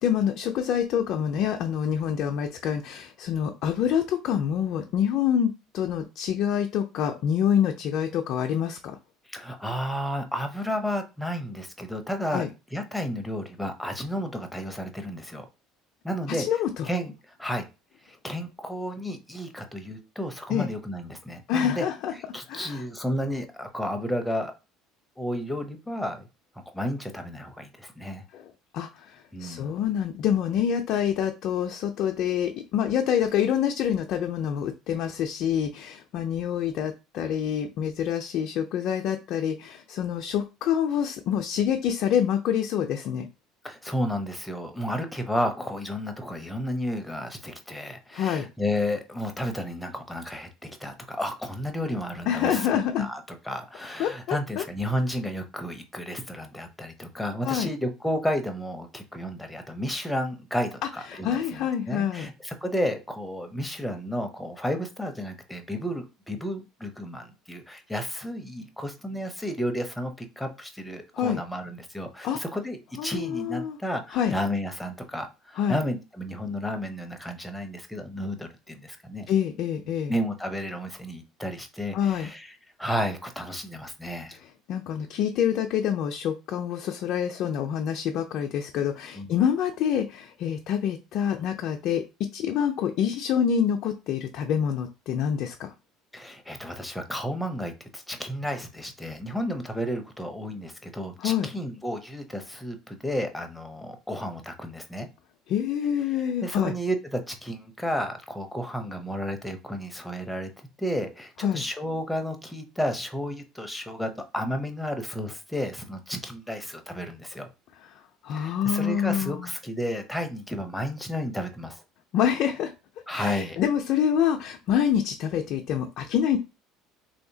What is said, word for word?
でもあの食材とかもね、あの日本ではあまり使う、その油とかも日本との違いとか、匂いの違いとかはありますか？ああ、油はないんですけど、ただ、はい。屋台の料理は味の素が対応されてるんですよ。なので、味の素。けんはい。健康にいいかというと、そこええ。まで良くないんですね。なので、きちそんなに、あ、こう油が多い料理は、なんか毎日は食べない方がいいですね。あ、うん。そうなんでもね、屋台だと外で、いま、屋台だからいろんな種類の食べ物も売ってますし、ま、匂いだったり、珍しい食材だったり、その食感をすもう刺激されまくりそうですね。そうなんですよ。もう歩けば、こういろんなとこからいろんな匂いがしてきて、はい。で、もう食べたのになんかお腹減ってきたとか、あ、こんな料理もあるんだ、美味しそうだなとか、なんていうんですか、日本人がよく行くレストランであったりとか、はい。私旅行ガイドも結構読んだり、あとミシュランガイドとあ、か読んだりするんではいはいすね。はい。そこでこうミシュランのこうファイブスターじゃなくて、ビブルビブルグマンっていう安い、コストの安い料理屋さんをピックアップしてるコはい。ーナーもあるんですよ。で、そあ、こでいちいになっああ、たはい。ラーメン屋さんとか、はい。ラーメンって言っても日本のラーメンのような感じじゃないんですけど、ヌードルっていうんですかね。ええええええ。麺を食べれるお店に行ったりして、はい。はい、こう楽しんでますね。なんかあの聞いてるだけでも食感をそそられそうなお話ばかりですけど、うん。今まで、えー食べた中で一番こう印象に残っている食べ物って何ですか？えっと、私はカオマンガイって言ってチキンライスでして、日本でも食べれることは多いんですけど、チはい。キンを茹でたスープで、あの、ご飯を炊くんですね。へえ、で、そこはい。に茹でたチキンが、こうご飯が盛られた横に添えられてて、ちょっとはい。生姜の効いた醤油と生姜と甘みのあるソースで、そのチキンライスを食べるんですよ。あで、それがすごく好あ。きで、タイに行けば毎日のように食べてます。前ではい。もそれは毎日食べていても飽きない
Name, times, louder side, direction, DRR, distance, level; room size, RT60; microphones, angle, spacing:
voice 1, 0.0-9.0 12.3-12.5 16.3-16.7 20.5-20.7 21.5-22.1 22.5-22.8 28.3-43.3 48.1-48.5 52.3-53.1 54.0-54.6 57.4-57.7 61.1-62.3 71.1-71.4 72.2-72.4 73.0-73.8 74.1-74.4 75.6-75.8 79.3-80.1 81.9-82.3 84.7-95.7 101.2-101.5 105.5-106.8 111.4-111.6 117.8-119.5 122.1-122.7 123.1-126.4, left 9 dB, 60° left, 4 dB, 0.4 m, -26 dB
voice 2, 9.3-12.4 12.7-15.5 16.0-16.5 16.8-17.1 17.4-17.7 18.0-21.9 22.1-24.5 25.2-26.3 26.7-28.2 29.3-29.7 43.6-79.3 80.1-82.5 82.8-84.4 89.2-89.3 96.1-105.1 106.4-110.5 110.8-117.5 118.3-121.8 123.1-123.6, equal, 5° left, 6 dB, 0.7 m, -32 dB
3.1 x 2.7 x 2.7 m, 0.29 s
supercardioid pair, 85°, 0 cm